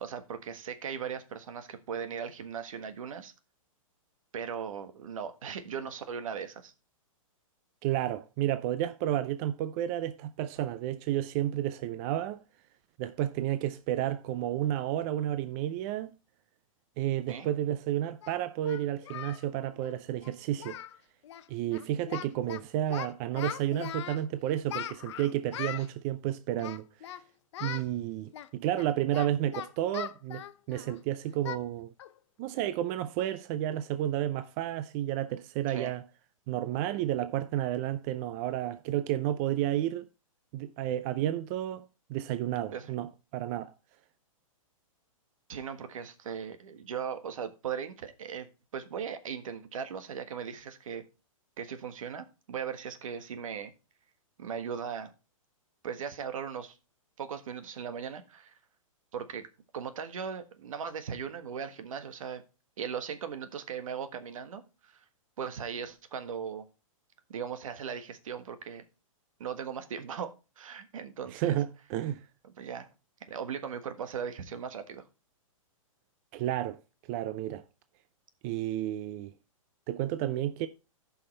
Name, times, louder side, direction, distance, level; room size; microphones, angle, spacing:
voice 1, 0.0-3.3 4.3-6.7 17.3-17.5 35.7-35.9 42.7-42.9 45.5-51.0 51.6-53.7 54.4-55.1 55.8-56.8 57.2-58.5 59.1-59.5 59.7-62.4 62.8-65.0 65.4-66.6 67.3-68.8 69.4-71.6 72.6-72.9 73.3-75.0, right 7 dB, 70° right, 1.5 m, -38 dB
voice 2, 7.8-12.4 13.0-16.1 17.0-20.8 21.5-26.8 27.6-31.9 32.4-36.0 36.5-40.1 40.5-43.7 71.3-72.2 76.3-76.8 77.1-77.6 78.4-79.3 79.9-80.7, right 12 dB, 25° right, 0.4 m, -31 dB
Singing, 17.4-17.5 18.2-19.4 19.7-19.9 20.2-20.3 20.6-21.0 21.2-21.5 21.7-22.6 22.9-24.2 24.7-25.9 26.6-27.2 27.5-27.9 28.3-31.0 31.4-31.6 32.0-32.2 32.6-32.7 33.2-33.4, left 11 dB, 55° left, 0.8 m, -40 dB
14.0 x 5.7 x 3.3 m
hypercardioid pair, 150°, 18 cm